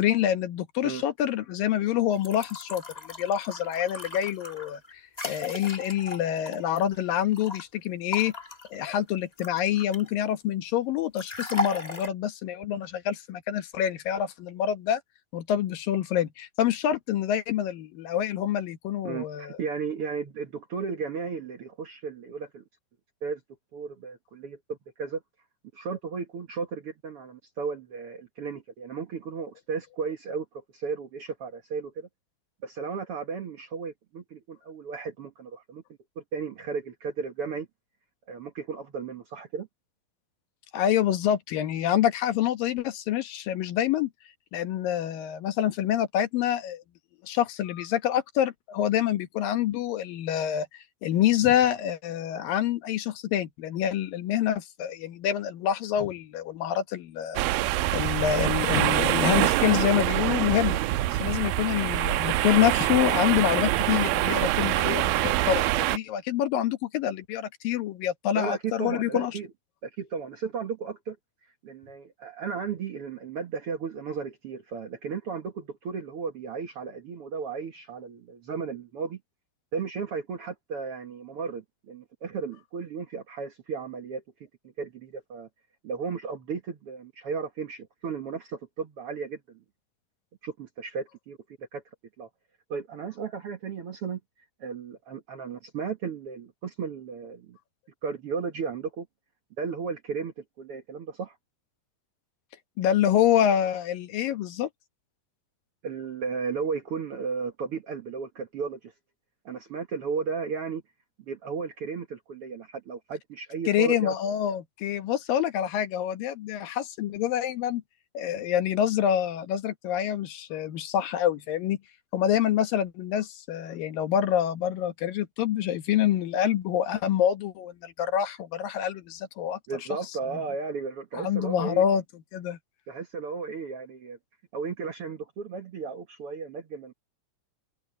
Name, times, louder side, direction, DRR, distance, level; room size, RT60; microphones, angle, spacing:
voice 1, 0.0-4.8 5.2-8.3 8.7-15.0 15.3-19.6 40.7-44.1 44.5-46.8 47.2-57.4 57.9-60.8 61.1-69.3 102.8-104.7 113.7-117.8 118.1-121.8 122.1-129.6 131.2-132.0 132.3-132.6, left 10 dB, 75° left, 3.0 m, -26 dB
pouring water into glass, 2.1-7.6 8.1-10.2 11.2-12.1, left 1 dB, 45° left, 0.5 m, -37 dB
voice 2, 19.0-22.6 23.2-23.4 23.7-25.2 25.7-32.1 32.6-35.8 36.2-37.7 38.3-39.7 61.5-61.6 68.3-69.5 69.8-71.2 71.6-79.2 79.7-84.2 84.8-85.5 85.8-89.6 90.4-91.8 92.2-92.3 92.7-94.2 94.6-97.6 98.0-99.1 99.6-101.4 105.8-108.9 109.5-110.8 111.3-114.2 129.7-131.8 132.9-134.2 134.5-136.9, right 5 dB, 55° right, 1.8 m, -34 dB
sound 1, 57.4-66.0, right 16 dB, 90° right, 2.5 m, -25 dB
open air
omnidirectional pair, 4.2 m